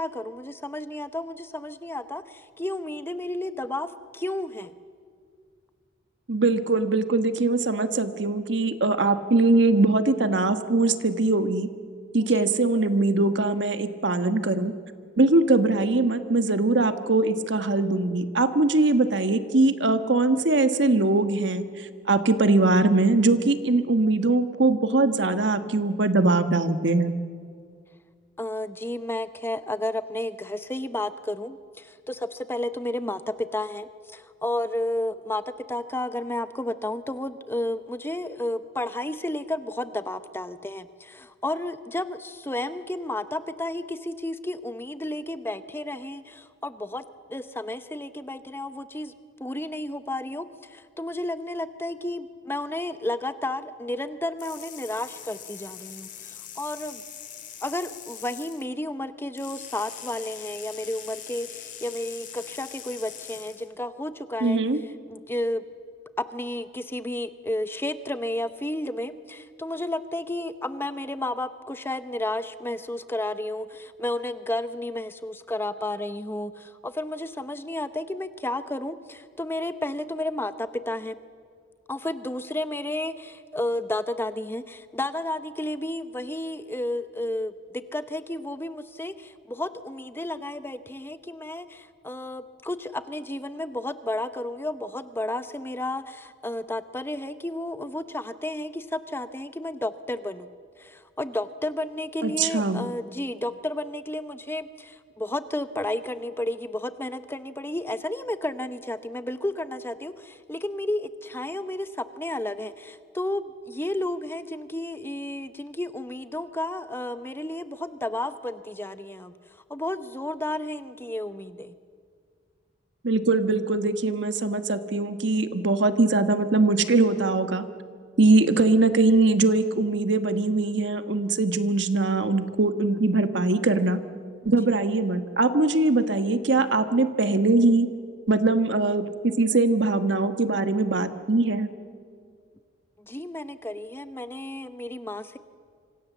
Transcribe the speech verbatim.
क्या करूँ, मुझे समझ नहीं आता मुझे समझ नहीं आता कि ये उम्मीदें मेरे लिए दबाव क्यों हैं? बिल्कुल, बिल्कुल। देखिए, मैं समझ सकती हूँ कि अ, आपके लिए ये एक बहुत ही तनावपूर्ण स्थिति होगी कि कैसे उन उम्मीदों का मैं एक पालन करूँ। बिल्कुल घबराइए मत, मैं ज़रूर आपको इसका हल दूँगी। आप मुझे ये बताइए कि अ, कौन से ऐसे लोग हैं आपके परिवार में जो कि इन उम्मीदों को बहुत ज़्यादा आपके ऊपर दबाव डालते हैं? अ, जी, मैं ख़ैर अगर अपने घर से ही बात करूँ, तो सबसे पहले तो मेरे माता-पिता हैं और माता-पिता का अगर मैं आपको बताऊँ तो वो अ, मुझे अ, पढ़ाई से लेकर बहुत दबाव डालते हैं। और जब स्वयं के माता-पिता ही किसी चीज़ की उम्मीद लेके बैठे रहें और बहुत अ, समय से लेके बैठे रहें और वो चीज़ पूरी नहीं हो पा रही हो, तो मुझे लगने लगता है कि मैं उन्हें लगातार निरंतर मैं उन्हें निराश करती जा रही हूँ। और अगर वहीं मेरी उम्र के जो साथ वाले हैं या मेरी उम्र के या मेरी कक्षा के कोई बच्चे हैं जिनका हो चुका हुँ, है हुँ। ज अपनी किसी भी अ, क्षेत्र में या फ़ील्ड में, तो मुझे लगता है कि अब मैं मेरे माँ-बाप को शायद निराश महसूस करा रही हूँ, मैं उन्हें गर्व नहीं महसूस करा पा रही हूँ और फिर मुझे समझ नहीं आता है कि मैं क्या करूँ? तो मेरे पहले तो मेरे माता-पिता हैं और फिर दूसरे मेरे अ, दादा-दादी हैं। दादा-दादी के लिए भी वही अ अ, दिक्कत है कि वो भी मुझसे बहुत उम्मीदें लगाए बैठे हैं कि मैं अ, कुछ अपने जीवन में बहुत बड़ा करूँगी और बहुत बड़ा से मेरा अ, तात्पर्य है कि वो वो चाहते हैं कि सब चाहते हैं कि मैं डॉक्टर बनूँ। और डॉक्टर बनने के लिए अच्छा। अ, जी, डॉक्टर बनने के लिए मुझे बहुत पढ़ाई करनी पड़ेगी, बहुत मेहनत करनी पड़ेगी। ऐसा नहीं है मैं करना नहीं चाहती, मैं बिल्कुल करना चाहती हूँ, लेकिन मेरी इच्छाएँ और मेरे सपने अलग हैं। तो ये लोग हैं जिनकी इ जिनकी उम्मीदों का अ, मेरे लिए बहुत दबाव बनती जा रही हैं अब और बहुत ज़ोरदार हैं इनकी ये उम्मीदें। बिल्कुल, बिल्कुल। देखिए, मैं समझ सकती हूँ कि बहुत ही ज़्यादा मतलब मुश्किल होता होगा कि कहीं न कहीं जो एक उम्मीदें बनी हुई हैं, उनसे जूझना, उनको उनकी भरपाई करना। जी। घबराइए मत। आप मुझे ये बताइए, क्या आपने पहले ही मतलब अ, किसी से इन भावनाओं के बारे में बात की है? जी, मैंने करी है। मैंने मेरी माँ से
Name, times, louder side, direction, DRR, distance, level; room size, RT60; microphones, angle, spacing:
voice 1, 0.0-4.7 12.2-12.5 28.4-35.4 35.7-47.0 47.3-49.1 49.4-57.0 57.6-64.6 65.1-65.6 66.2-81.2 81.9-100.5 100.8-119.3 119.7-121.7 128.6-128.7 134.4-134.5 143.0-145.4, left 1 dB, 10° left, 12 dB, 0.8 m, -32 dB
voice 2, 6.3-11.7 12.1-14.7 15.2-27.1 64.4-64.8 102.2-102.9 123.0-127.6 128.2-134.0 134.4-137.9 138.3-141.7, right 2 dB, 70° right, 10 dB, 1.3 m, -22 dB
sound 1, 54.4-58.7 59.4-63.7, left 9 dB, 45° left, 2.8 m, -42 dB
26.5 x 25.0 x 7.2 m, 2.1 s
head